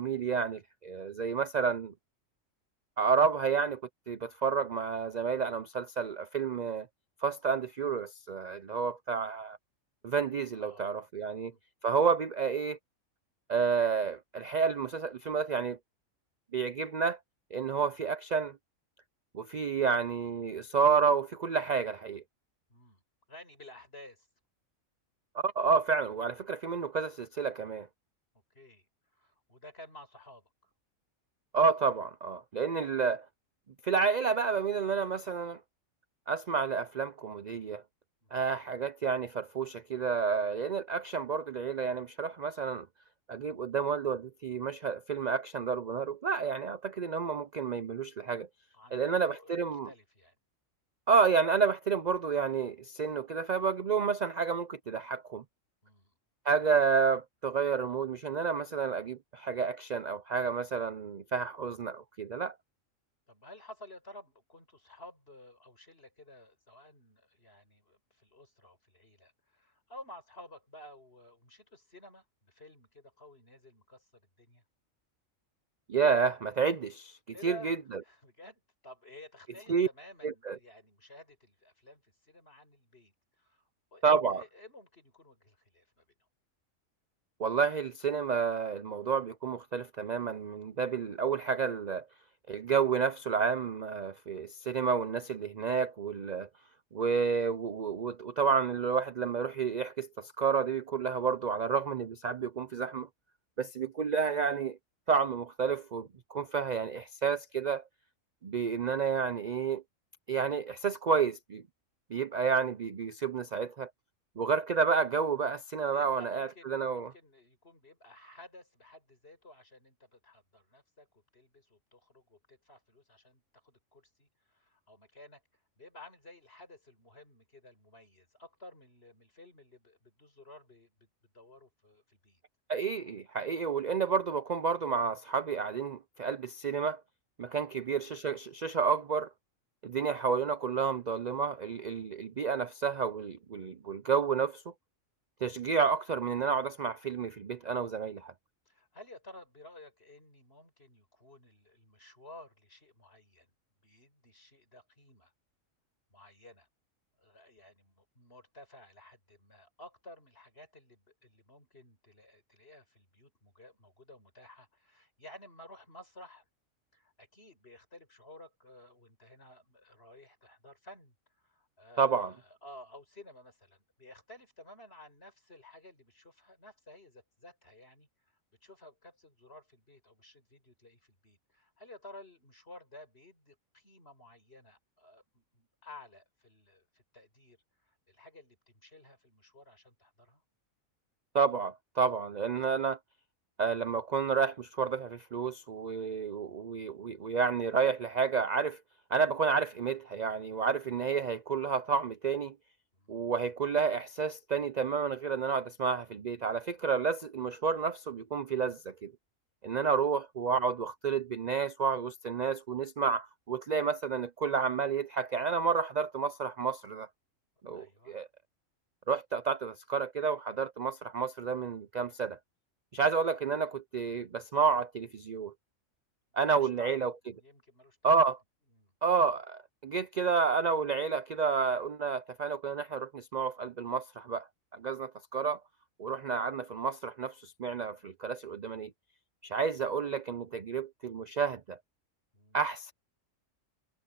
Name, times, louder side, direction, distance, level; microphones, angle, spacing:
voice 1, 0.0-1.9 3.0-3.8 4.1-6.9 7.2-9.6 10.0-11.5 11.8-12.8 13.5-15.8 16.5-17.2 17.5-18.6 19.3-22.2 25.4-27.9 31.5-33.3 33.8-35.6 36.3-37.8 38.3-42.9 43.3-48.5 48.9-49.9 51.1-55.4 56.4-62.5 75.9-77.2 77.4-77.8 79.7-79.9 80.2-80.6 84.0-84.4 87.4-92.0 92.5-96.5 96.9-103.1 103.6-104.8 105.1-107.8 108.4-109.8 110.3-111.6 112.1-113.9 114.4-117.1 132.7-137.0 137.4-139.3 139.8-144.6 145.4-148.3 172.0-172.3 191.3-193.0 193.6-198.8 199.1-202.5 203.1-209.1 209.6-217.1 217.6-218.3 219.1-222.4 222.9-225.5 226.3-227.1 228.0-228.4 229.0-234.5 234.7-235.6 236.0-238.9 239.4-241.8 242.5-242.9, right 6 dB, 45° right, 0.6 m, -30 dB
voice 2, 10.5-10.9 11.4-11.6 22.7-23.0 23.3-24.3 28.5-30.7 38.2-38.4 48.7-50.4 55.8-56.2 63.3-74.6 77.3-77.8 78.0-86.3 115.9-132.4 137.5-137.6 148.6-153.5 153.8-155.3 156.1-156.7 157.2-166.5 166.9-190.4 202.9-203.3 209.8-210.0 217.7-218.2 226.3-227.1 227.3-228.2 228.7-228.9 242.3-242.7, left 1 dB, 50° left, 6.5 m, -54 dB
omnidirectional pair, 1.4 m